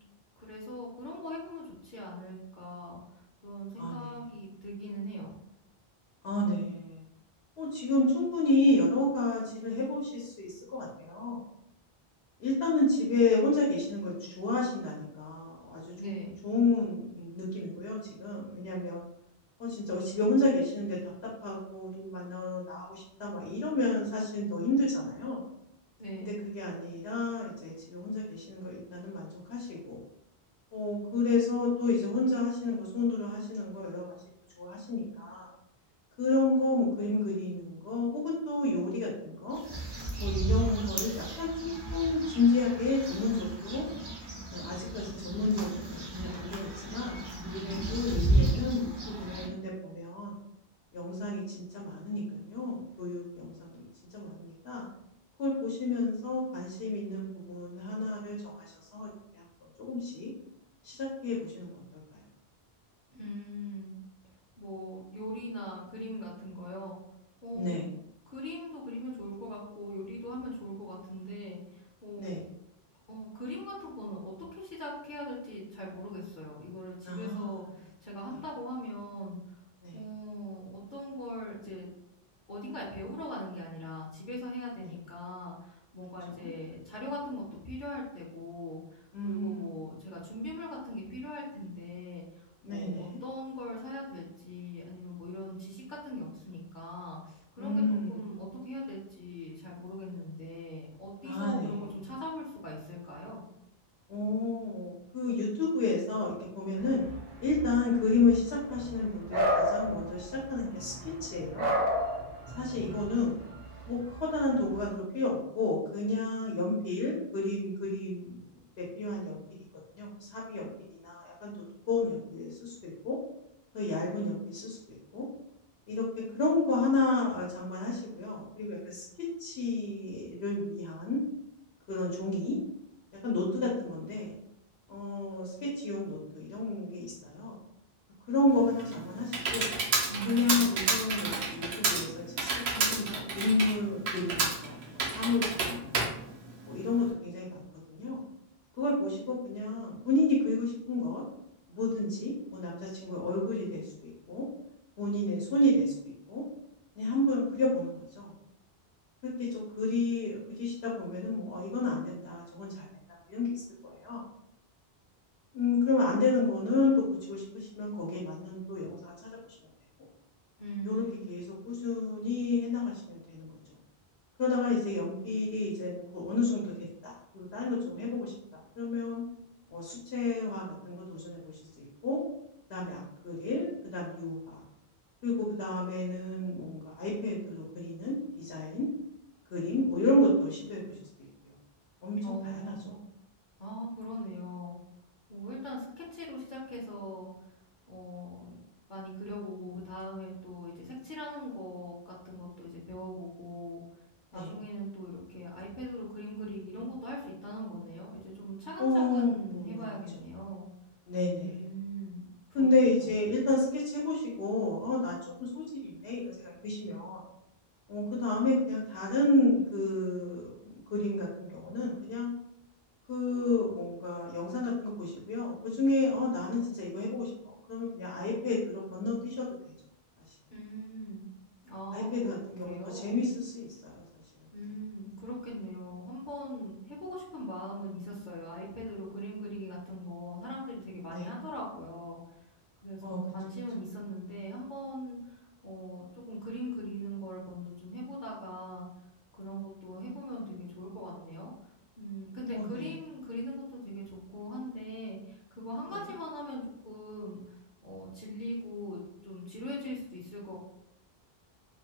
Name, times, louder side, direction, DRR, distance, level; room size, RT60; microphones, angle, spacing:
voice 1, 0.4-5.4 16.0-16.4 26.0-26.4 63.1-63.9 64.6-67.0 67.4-67.8 68.3-72.4 73.1-79.4 79.9-81.9 82.5-97.8 98.1-103.5 140.1-140.6 170.6-171.2 192.2-192.9 193.6-194.8 195.3-197.3 197.9-198.6 198.9-203.8 204.3-210.7 211.4-212.2 212.5-213.1 230.5-231.2 231.6-233.2 234.5-242.2 242.8-248.9 249.4-251.5 252.0-260.6, equal, 55° left, -4 dB, 0.7 m, -41 dB
voice 2, 3.8-4.2 6.2-7.1 7.6-11.4 12.4-16.2 16.4-19.1 19.6-21.1 21.4-25.4 26.2-30.0 30.7-34.1 34.6-35.5 36.2-39.6 40.2-43.9 44.5-50.3 50.9-53.9 54.1-54.9 55.4-59.4 59.8-60.3 60.8-62.2 67.5-67.9 72.2-72.4 77.0-77.6 79.8-80.0 84.8-84.9 86.4-86.5 89.1-89.7 92.6-93.2 97.6-98.2 101.2-101.8 104.1-107.0 107.4-110.9 111.2-111.8 112.5-113.4 113.9-118.4 118.8-119.4 120.0-120.7 121.0-121.5 121.9-123.2 123.7-124.8 125.1-125.3 125.9-126.0 126.3-131.2 131.9-132.6 133.2-134.3 134.9-137.6 138.3-139.7 140.2-145.9 146.7-148.2 148.8-151.2 151.7-154.5 155.0-155.9 156.3-156.4 157.0-158.3 159.4-162.9 163.3-164.2 165.5-169.1 170.8-173.6 174.4-176.7 177.0-178.3 178.8-179.2 179.7-182.2 182.7-184.6 185.2-188.9 189.5-190.9 192.0-193.0 204.3-204.5 208.8-209.9 211.1-211.6 212.5-217.2 217.9-222.3 223.1-229.4 231.9-233.7 233.9-234.0 241.1-241.3 243.0-243.2 252.5-252.9, left 2 dB, 85° left, -4 dB, 0.9 m, -31 dB
sound 1, 39.5-49.5, right 2 dB, 40° right, 0.3 m, -33 dB
sound 2, 106.8-114.9, equal, 60° right, 0.7 m, -34 dB
Computer keyboard, 138.5-147.1, right 3 dB, 90° right, 0.9 m, -31 dB
2.6 x 2.2 x 2.8 m, 0.78 s
omnidirectional pair, 1.0 m